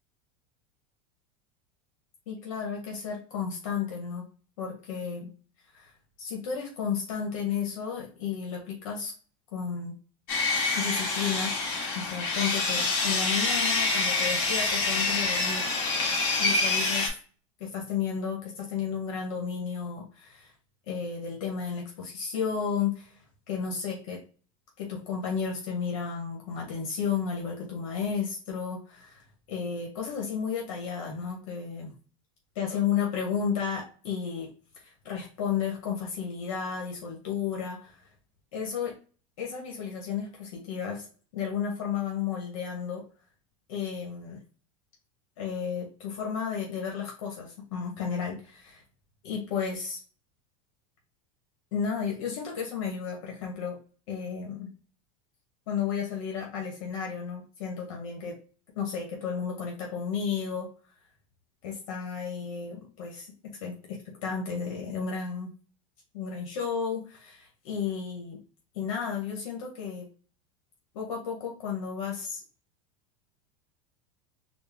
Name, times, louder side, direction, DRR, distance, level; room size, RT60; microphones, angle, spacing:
voice 1, 2.3-4.3 4.6-5.3 5.7-5.9 6.2-9.1 9.5-9.9 10.7-11.5 11.9-15.7 16.4-17.2 17.6-20.5 20.9-23.1 23.5-24.2 24.8-31.9 32.5-34.5 34.8-38.1 38.5-38.9 39.4-41.1 41.3-43.0 43.7-44.4 45.4-48.8 49.2-50.0 51.7-53.8 54.1-54.7 55.7-58.4 58.7-60.7 61.6-63.3 63.6-65.5 66.1-68.4 68.7-70.1 70.9-72.4, left 6 dB, 80° left, 0 dB, 1.2 m, -33 dB
Sawing, 10.3-17.1, left 3 dB, 55° left, 1.4 m, -26 dB
4.1 x 2.0 x 3.5 m, 0.39 s
supercardioid pair, 135°, 17 cm